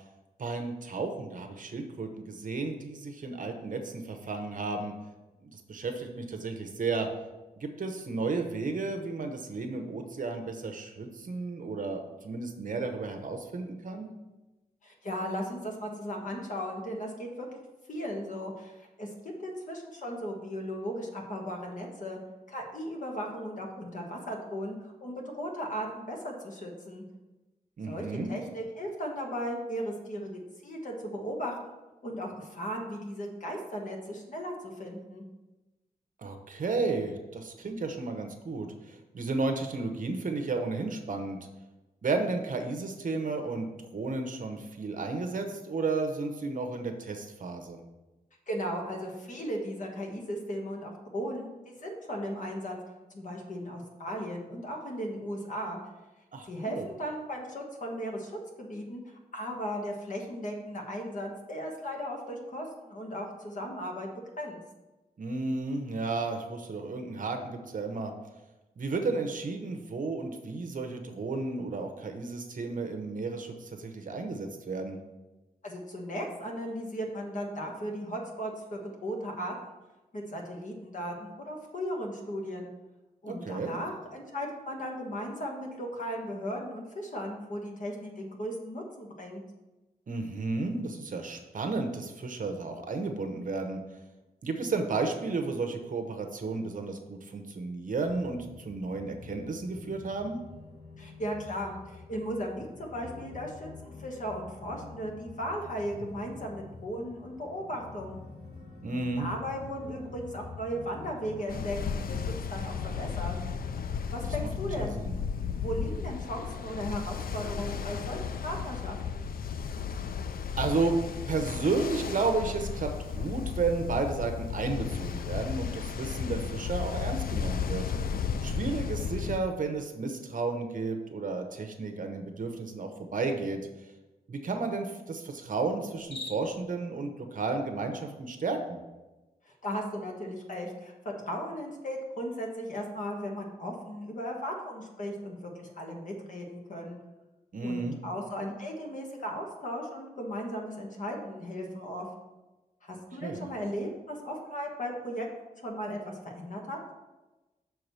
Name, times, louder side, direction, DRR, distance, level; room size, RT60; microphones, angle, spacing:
voice 1, 0.4-4.9 5.4-7.1 7.6-14.1 27.8-28.3 36.2-41.4 42.0-43.7 43.9-47.8 56.3-56.9 65.2-68.1 68.8-75.0 83.3-83.7 90.1-93.8 94.4-100.4 108.8-109.3 114.4-114.5 114.8-115.1 120.6-121.0 121.3-127.9 128.4-133.9 134.3-138.8 147.5-148.0 153.2-153.5, right 3 dB, 55° right, 5 dB, 0.9 m, -33 dB
voice 2, 14.8-17.5 17.9-19.1 19.4-22.2 22.5-27.0 27.9-30.3 30.6-31.7 32.0-35.2 48.5-52.8 53.1-55.8 56.5-58.3 58.6-64.1 64.4-64.6 75.6-79.7 80.1-82.7 83.2-89.4 101.0-108.2 108.9-113.4 114.1-115.0 115.6-119.3 139.4-147.0 147.6-152.1 152.8-155.3 155.6-156.8, equal, 55° left, 1 dB, 1.4 m, -36 dB
sound 1, 98.0-116.3, left 3 dB, 85° left, 1.5 m, -47 dB
Ocean, 111.5-129.4, left 6 dB, 70° left, 0.4 m, -34 dB
Cricket, 135.9-136.7, left 1 dB, 35° left, 1.2 m, -42 dB
6.2 x 4.7 x 6.7 m, 1.1 s
wide cardioid pair, 175°, 16 cm